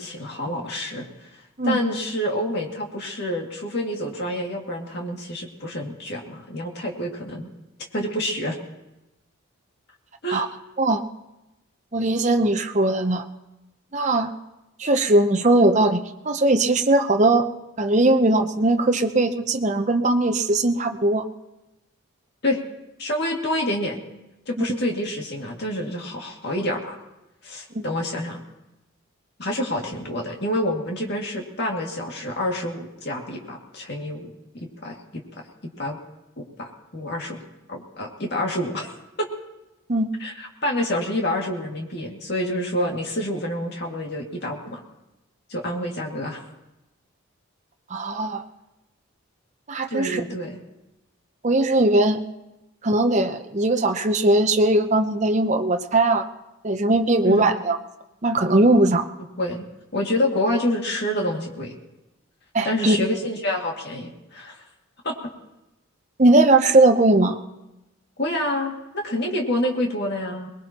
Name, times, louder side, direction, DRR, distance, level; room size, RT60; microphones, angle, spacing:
voice 1, 0.0-7.5 7.9-8.6 10.2-10.5 22.4-22.6 23.0-24.0 24.5-27.0 27.4-28.4 29.4-35.2 35.8-36.0 36.6-37.4 37.7-39.3 40.2-44.8 45.5-46.4 49.9-50.6 57.2-57.5 59.4-59.7 59.9-61.7 62.6-64.6 65.0-65.3 68.2-70.5, left 1 dB, 50° left, 0 dB, 2.2 m, -28 dB
voice 2, 11.9-13.2 13.9-14.3 14.8-17.4 17.8-21.2 39.9-40.1 47.9-48.4 49.7-50.2 51.4-52.2 52.8-56.3 56.6-57.8 58.2-59.0 62.5-63.0 66.2-67.4, right 2 dB, 35° right, 6 dB, 0.8 m, -19 dB
23.0 x 20.0 x 3.0 m, 0.97 s
head